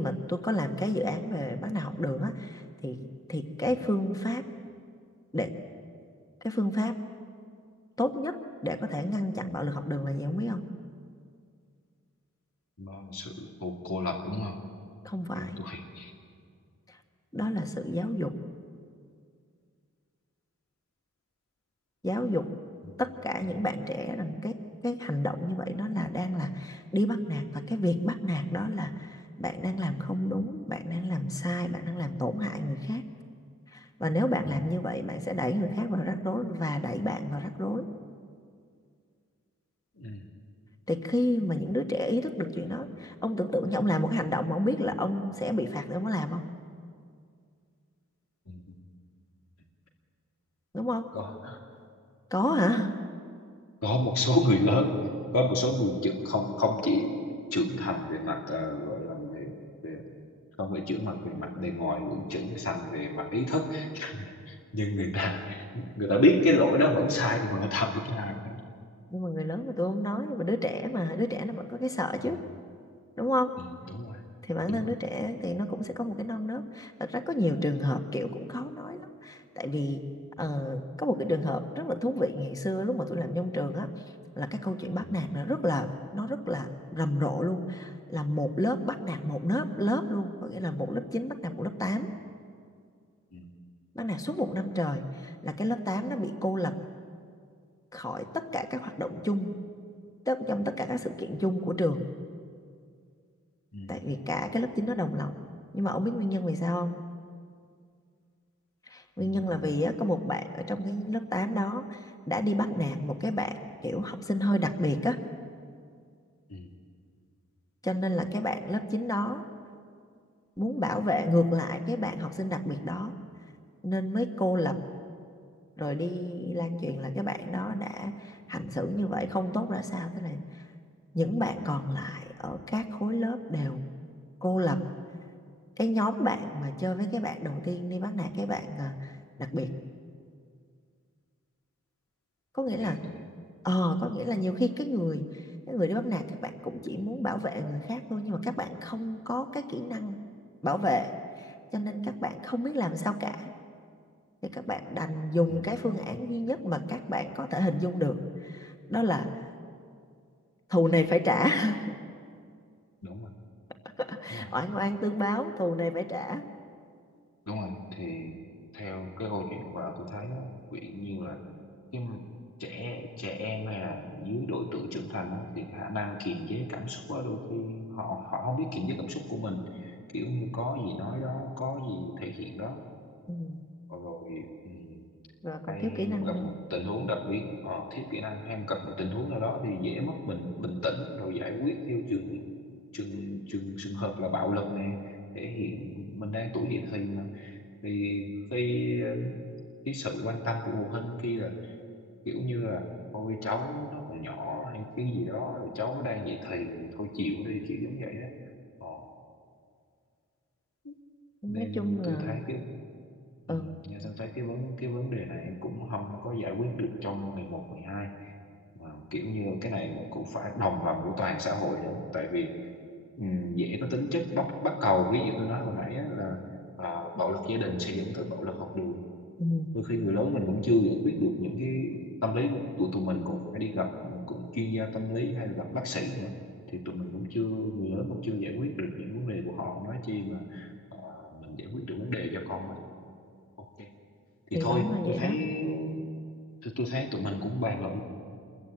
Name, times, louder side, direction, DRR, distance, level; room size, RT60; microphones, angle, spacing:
voice 1, 0.0-4.4 5.3-5.5 6.4-7.0 8.0-10.6 15.0-15.6 16.9-17.0 17.3-18.3 22.0-22.5 23.0-24.6 24.8-33.0 33.7-37.9 40.9-46.4 50.7-51.1 52.3-52.9 69.1-72.4 73.2-73.5 74.4-80.0 80.4-83.9 84.4-92.1 93.9-96.8 97.9-99.5 100.2-102.1 103.9-105.4 105.7-106.9 108.9-113.6 113.8-115.2 117.8-119.4 120.6-123.1 123.8-124.8 125.8-130.4 131.1-133.8 134.4-134.8 135.8-139.7 142.5-143.0 143.6-150.2 150.6-151.1 151.4-153.5 154.4-159.3 160.7-162.0 164.0-166.4 183.3-183.6 185.4-186.5 211.4-212.5 213.5-213.7 229.4-229.7 244.5-245.4, left 1 dB, 15° left, 6 dB, 1.4 m, -30 dB
voice 2, 12.8-14.6 15.3-16.1 34.4-34.5 40.0-40.2 48.5-48.8 51.1-51.6 53.8-55.0 55.3-60.1 60.6-68.6 72.2-72.4 73.6-74.2 74.7-74.9 85.0-85.1 93.3-93.5 103.7-104.0 109.2-109.7 116.5-116.7 142.8-143.3 155.5-155.7 163.0-163.3 164.3-164.5 167.5-168.3 168.7-171.4 171.9-172.2 172.6-182.8 183.9-185.0 185.7-192.6 192.9-199.5 199.8-201.7 202.3-202.9 203.1-208.4 208.8-209.1 210.8-210.9 211.5-212.6 213.5-218.3 218.8-222.6 223.2-226.4 226.8-229.0 229.7-236.3 236.7-242.8 243.8-243.9 244.6-246.0 246.6-248.0, left 1 dB, 85° left, 1 dB, 2.6 m, -31 dB
27.5 x 22.5 x 9.0 m, 2.2 s
head